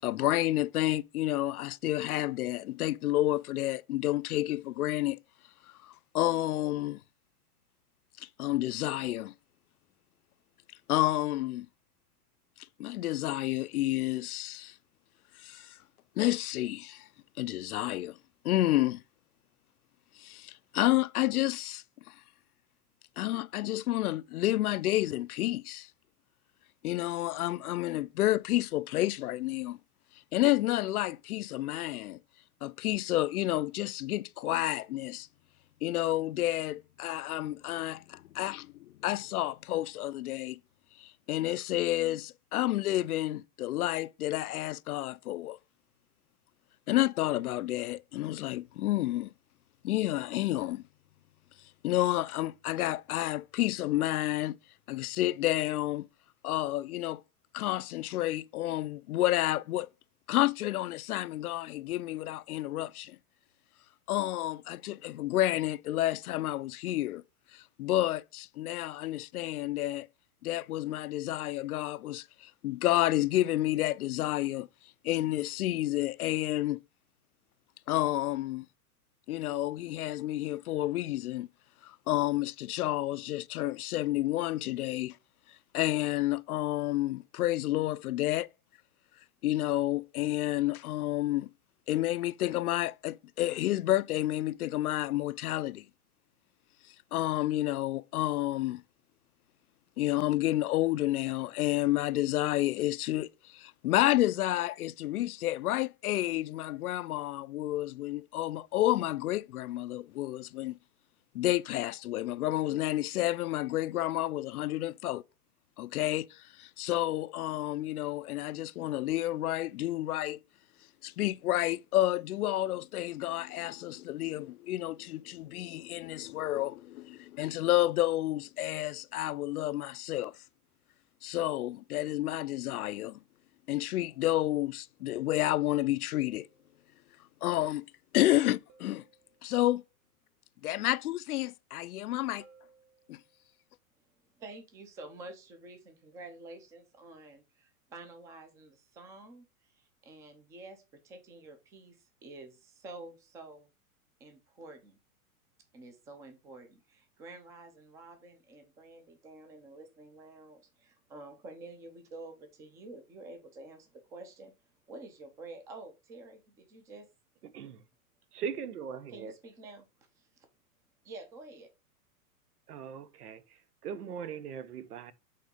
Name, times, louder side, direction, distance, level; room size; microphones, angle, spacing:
voice 1, 0.0-5.2 5.8-7.0 8.2-9.3 10.9-11.7 12.6-14.8 15.3-15.8 16.2-17.1 17.4-18.2 18.4-19.0 20.2-22.1 23.2-25.9 26.8-29.8 30.3-32.2 32.6-35.3 35.8-40.6 41.0-45.6 46.9-49.3 49.8-50.8 51.8-54.6 54.9-56.1 56.4-57.2 57.5-59.9 60.3-63.2 64.1-67.2 67.5-70.1 70.4-74.7 75.0-76.8 77.9-78.7 79.3-81.5 81.8-85.2 85.7-88.5 89.4-91.5 91.9-95.9 97.1-98.8 100.0-110.8 111.3-115.2 115.8-120.4 121.0-130.3 131.2-133.2 133.7-136.5 137.4-137.8 138.1-139.0 139.4-139.8 140.6-142.4 143.1-143.2, left 15 dB, 75° left, 0.6 m, -30 dB
sound 1, 136.4-137.1 138.7-139.8 142.4-143.7, right 5 dB, 35° right, 1.2 m, -63 dB
voice 2, 144.4-153.7 154.2-155.0 155.7-164.5 164.9-167.1 169.1-169.9 170.2-170.5 171.0-171.7, right 2 dB, 5° right, 0.5 m, -49 dB
voice 3, 167.4-167.8 168.3-169.3 172.7-175.1, right 7 dB, 90° right, 1.3 m, -40 dB
8.5 x 3.9 x 5.1 m
supercardioid pair, 165°, 44 cm